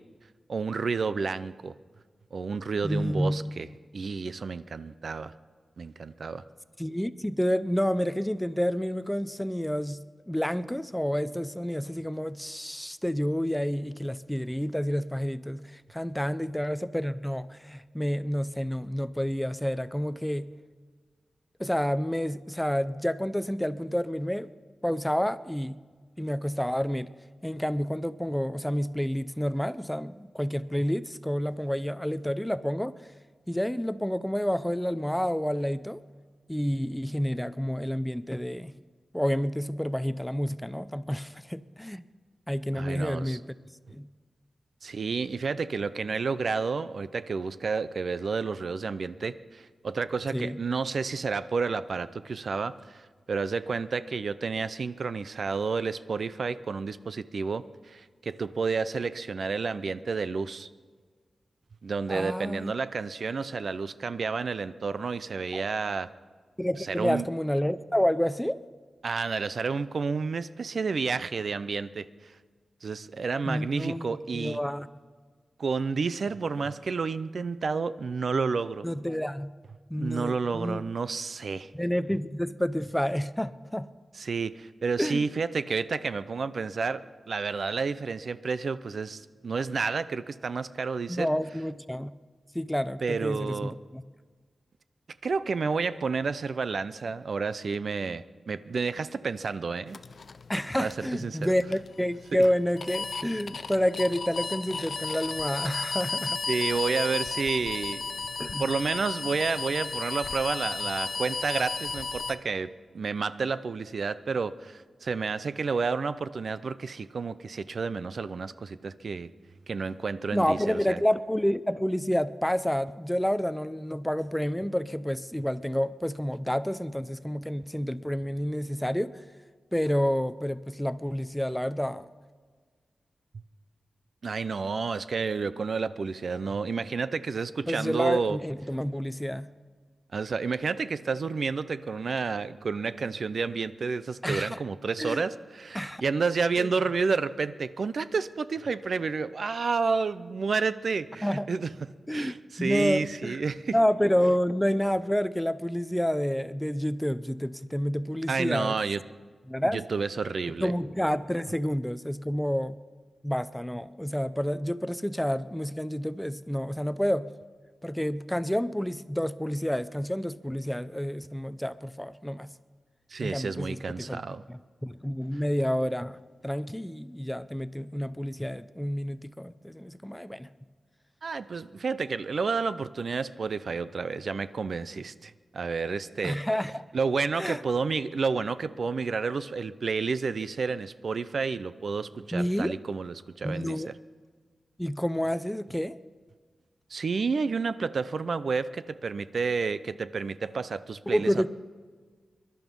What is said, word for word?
o un ruido blanco o un ruido de un Mm, bosque y eso me encantaba, me encantaba. sí, sí te... No, mira que yo intenté dormirme con sonidos blancos o estos sonidos así como ch- de lluvia y, y que las piedritas y los pajaritos cantando y todo eso, pero no, me, no sé, no, no podía, o sea, era como que... O sea, me, o sea, ya cuando sentía el punto de dormirme, pausaba y, y me acostaba a dormir. En cambio, cuando pongo, o sea, mis playlists normal, o sea, cualquier playlist, como la pongo ahí aleatorio, la pongo y ya ahí lo pongo como debajo de la almohada o al ladito y, y genera como el ambiente de, obviamente súper bajita la música, ¿no? Tampoco hay que no me Ay, deje no. dormir, pero sí. Sí, y fíjate que lo que no he logrado, ahorita que busca, que ves lo de los ruidos de ambiente, otra cosa que Sí. no sé si será por el aparato que usaba, pero haz de cuenta que yo tenía sincronizado el Spotify con un dispositivo que tú podías seleccionar el ambiente de luz, donde dependiendo Ah, la canción, o sea, la luz cambiaba en el entorno y se veía ¿pero que ser tenías como un, una alerta o algo así? ah, no, o sea, era un, como una especie de viaje de ambiente. Entonces era No, magnífico no y va. con Deezer, por más que lo he intentado, no lo logro. No te da. No lo No. logro, mm, no sé. Beneficios de Spotify. Sí, pero sí, fíjate que ahorita que me pongo a pensar, la verdad la diferencia en precio pues es no es nada, creo que está más caro No, Deezer, es mucho. Sí, claro, creo que Deezer es un poco pero más caro. creo que me voy a poner a hacer balanza. Ahora sí me me, me dejaste pensando, ¿eh? Para serte sincero. Bueno, qué, qué bueno que para que ahorita lo consultes con la almohada. Sí, voy a ver si por lo menos voy a voy a ponerlo a prueba la, la cuenta gratis, no importa que me mate la publicidad, pero se me hace que le voy a dar una oportunidad porque sí, como que sí echo de menos algunas cositas que, que no encuentro en No, pero Deezer, o mira que sea. la, publi- la publicidad pasa. Yo la verdad no, no pago premium porque pues igual tengo pues como datos, entonces como que siento el premium innecesario, pero, pero pues la publicidad la verdad. Ay, no, es que yo con lo de la publicidad no. Imagínate que estás Pues yo la verdad escuchando, me toma publicidad. o sea, imagínate que estás durmiéndote con una, con una canción de ambiente de esas que duran como tres horas y andas ya bien dormido y de repente, contrata Spotify Premium. Y yo, ¡ah! ¡Muérete! Sí, No, sí. no, pero no hay nada peor que la publicidad de, de YouTube. YouTube, si te mete Ay, publicidad, no, yo- ¿verdad? YouTube es Es como horrible. cada tres segundos, es como, basta, no. O sea, para, yo para escuchar música en YouTube, es, no, o sea, no puedo. Porque canción, publici- dos publicidades, canción, dos publicidades, eh, es como, ya, por favor, no más. En Sí, sí, cambio, es pues muy Spotify, cansado. como media hora tranqui y, y ya te mete una publicidad de un minutico. Entonces, uno dice como, ay, bueno. Ay, pues fíjate que le voy a dar la oportunidad a Spotify otra vez, ya me convenciste. A ver, este, lo bueno que puedo, mig- lo bueno que puedo migrar el, us- el playlist de Deezer en Spotify y lo puedo escuchar tal y Y como lo escuchaba en no. Deezer. ¿Y cómo haces? ¿Qué? Sí, hay una plataforma web que te permite, que te permite pasar tus Oh, playlists pero, a...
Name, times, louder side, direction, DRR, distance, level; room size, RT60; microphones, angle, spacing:
voice 1, 0.5-1.7 2.3-3.7 3.9-5.3 5.8-6.4 42.7-43.4 44.8-53.0 53.3-60.7 61.8-66.1 66.9-67.3 69.0-72.3 72.8-74.6 75.6-78.9 80.0-81.7 84.2-91.3 93.0-93.7 95.2-100.0 100.8-101.4 102.3-102.4 106.5-108.0 108.6-119.3 119.7-121.0 134.2-138.4 140.1-151.7 152.1-153.8 158.3-159.0 159.6-160.7 173.1-174.4 181.2-186.4 186.9-193.9 196.9-201.4, right 4 dB, 65° right, 15 dB, 0.5 m, -30 dB
voice 2, 2.8-3.5 6.8-20.5 21.6-24.5 24.8-25.8 26.2-27.1 27.4-32.9 33.5-36.0 36.5-38.7 39.1-42.0 42.5-43.4 43.9-44.1 50.3-50.6 62.1-62.7 65.5-65.6 66.6-68.6 73.5-74.9 78.8-79.5 79.9-80.8 81.7-83.9 85.0-85.2 91.1-92.1 92.5-94.0 100.5-106.4 108.4-108.6 120.3-129.2 129.7-132.1 137.7-139.5 144.2-144.6 145.0-145.2 145.7-146.0 146.6-146.7 151.2-151.5 152.1-153.4 153.7-158.8 159.5-159.9 160.6-162.8 163.2-167.3 167.8-172.5 173.2-174.2 174.5-180.5 186.2-186.8 187.4-187.6 192.3-192.8 193.4-193.9 194.8-196.0 201.1-201.5, equal, 5° left, 14 dB, 0.5 m, -29 dB
sound 1, 99.9-112.4, left 4 dB, 60° left, 0.6 m, -34 dB
23.0 x 11.5 x 5.3 m, 1.5 s
wide cardioid pair, 120°, 0 cm